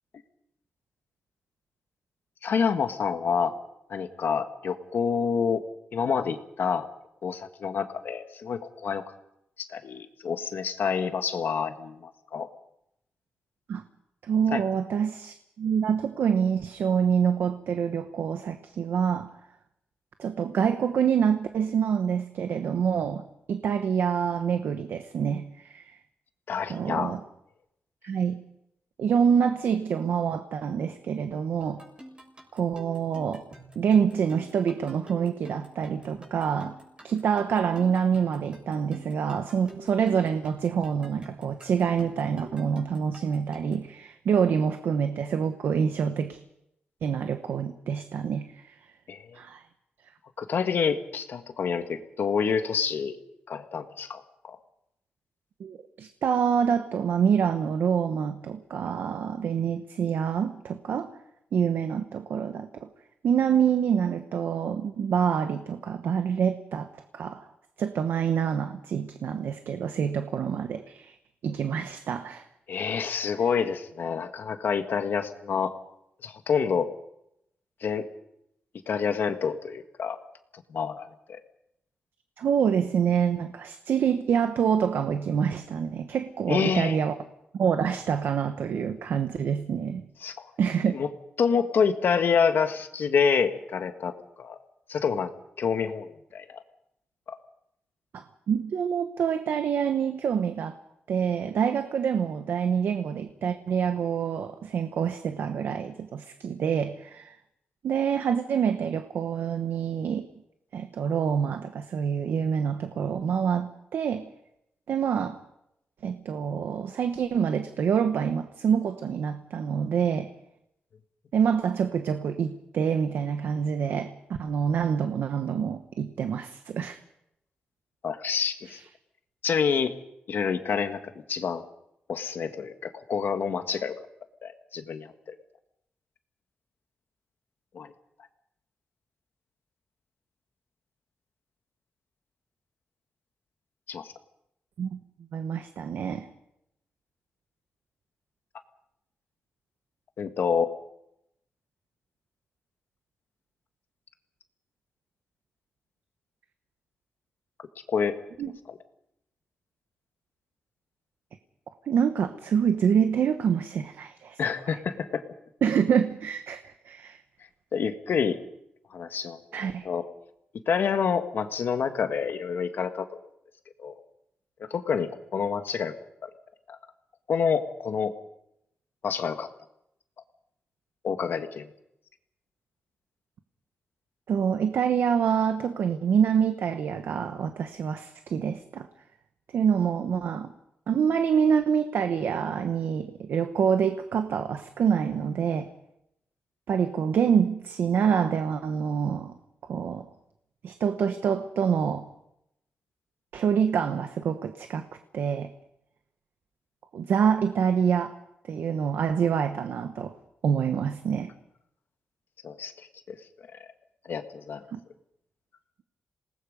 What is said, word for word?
佐山さんは何か旅行、今まで行った旅行先の中ですごいここが良かったしたり、そうおすすめしたい場所はありますか？あと、さい、私が特に印象に残ってる旅行先は、ちょっと外国になってしまうんですけれども、イタリア巡りですね。ダリア。と、はい。いろんな地域を回ったんですけれども、こう、現地の人々の雰囲気だったりとか、北から南まで行ったんですが、そ、それぞれの地方のなんかこう違いみたいなものを楽しめたり、料理も含めてすごく印象的な旅行でしたね。えー具体的に北とか南ってどういう都市行かれたんですか？北だと、まあ、ミラノ、ローマとか、ベネチアとか、有名なところだと。南になると、バーリとか、バルレッタとか、ちょっとマイナーな地域なんですけど、そういうところまで行きました。えー、すごいですね。なかなかイタリアそんな、ほとんど全、イタリア全島というか、と回られて。そうですね。なんかシチリア島とかも行きましたね。結構イタリアえは網羅したかなという感じですね。すごい。もっともとイタリアが好きで行かれたとか、それともなんか興味本位みたいなのが。もともとイタリアに興味があって、大学でも第二言語でイタリア語を専攻してたぐらいちょっと好きで、で、初めて旅行に、えっと、ローマとかそういう有名なところを回って、で、まあ、えっと、最近までちょっとヨーロッパに今住むことになったので、で、またちょくちょく行ってみたいな感じで、あの、何度も何度も行ってます。あらしいですね。ちなみに、いろいろ行かれる中で一番おすすめというか、ここがの街が良かったみたいな、自分に合ってるみたいなのありますか？しますか？思いましたね。うんと、聞こえてますかね？これなんかすごいずれてるかもしれないです。じゃあゆっくりお話ししますね。はい。とイタリアの街の中でいろいろ行かれたと思うんですけど、特にここの街が良かったみたいな、ここの、この場所が良かった。お伺いできる。と、イタリアは特に南イタリアが私は好きでした。っていうのも、まあ、あんまり南イタリアに旅行で行く方は少ないので、やっぱりこう現地ならではの、こう、人と人との距離感がすごく近くて、ザ・イタリアっていうのを味わえたなと思いますね。すごい素敵ですね。ありがとうございます。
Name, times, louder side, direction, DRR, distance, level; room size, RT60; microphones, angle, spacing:
voice 1, 2.4-3.5 3.9-5.6 5.9-6.9 7.2-9.0 9.6-12.5 14.5-14.6 26.5-27.1 49.1-49.2 50.4-53.2 53.5-54.6 72.7-75.7 76.2-76.9 77.8-78.1 78.9-80.2 80.7-81.1 86.5-87.0 90.2-90.5 90.9-91.1 91.4-94.6 94.9-96.6 97.3-97.4 128.0-128.8 129.4-129.9 130.3-131.6 132.1-133.9 134.4-135.3 137.7-137.9 143.9-144.1 150.2-150.7 157.9-158.2 164.4-165.2 167.7-168.4 168.9-170.0 170.7-173.0 173.8-173.9 174.7-175.9 176.2-176.3 177.3-178.1 179.0-179.5 181.0-181.7 212.4-212.7 213.1-213.2 214.1-214.6, left 6 dB, 75° left, 8 dB, 1.6 m, -28 dB
voice 2, 14.2-19.3 20.2-23.2 23.5-26.0 26.7-27.2 28.0-28.4 29.0-31.8 32.5-33.4 33.7-36.8 37.0-46.4 47.0-48.7 49.3-49.6 55.6-61.1 61.5-62.9 63.2-67.5 67.8-71.1 71.4-72.5 82.4-87.2 87.5-90.1 90.6-91.0 98.1-100.8 101.1-107.4 107.8-110.3 110.7-114.3 114.9-115.4 116.0-120.3 121.3-124.1 124.4-127.0 144.8-145.0 145.3-146.3 158.4-158.6 161.9-164.4 165.6-167.2 169.5-169.8 184.3-188.9 189.5-190.5 190.9-195.7 196.7-199.3 199.7-200.1 200.6-202.1 203.3-204.9 205.1-205.5 206.9-208.2 208.4-210.1 210.4-211.3 214.7-214.8, right 7 dB, 85° right, 8 dB, 1.1 m, -26 dB
sound 1, 31.6-43.9, equal, 30° right, 6.4 m, -49 dB
27.5 x 19.0 x 5.3 m, 0.81 s
wide cardioid pair, 105°, 4 cm